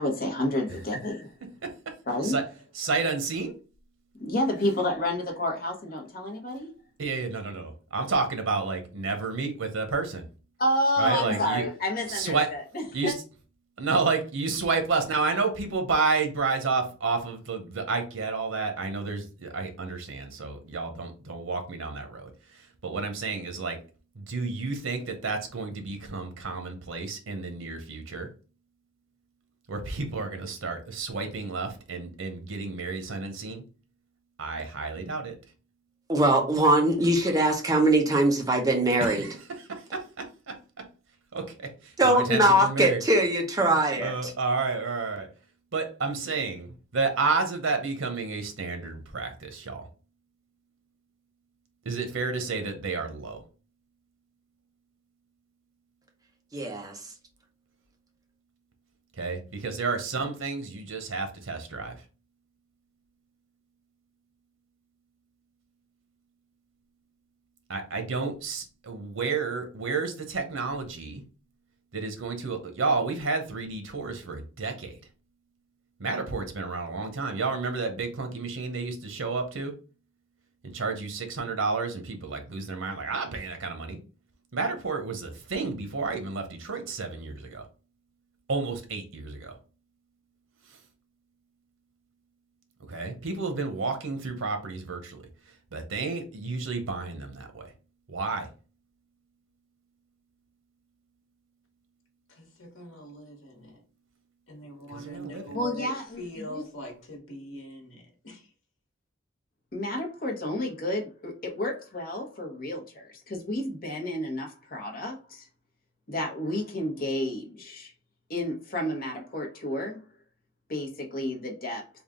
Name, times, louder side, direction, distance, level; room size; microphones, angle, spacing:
voice 1, 0.0-1.3 2.1-2.4 4.2-6.7 10.6-12.6 13.0-13.1 105.5-106.6 109.7-115.4 116.1-117.9 118.3-120.0 120.7-121.8, left 1 dB, 45° left, 0.9 m, -30 dB
voice 2, 1.6-1.9 2.2-2.4 2.7-3.5 7.0-10.2 11.0-11.6 12.1-12.5 12.9-13.1 13.8-23.8 24.1-28.3 29.7-33.6 34.4-35.4 39.0-40.9 41.3-43.0 43.6-45.3 45.7-49.9 51.8-53.4 59.1-62.0 67.7-71.2 71.9-75.0 76.0-79.7 80.7-84.0 84.5-87.7 88.5-89.6 90.7-90.8 92.9-95.2 95.5-97.7 98.1-98.5 104.9-105.6, right 4 dB, 85° right, 0.8 m, -31 dB
voice 3, 36.1-39.2 42.0-44.1 56.5-56.8, right 1 dB, 20° right, 0.7 m, -22 dB
voice 4, 102.3-103.8 104.5-108.5, equal, 75° left, 1.3 m, -42 dB
3.5 x 2.4 x 3.6 m
head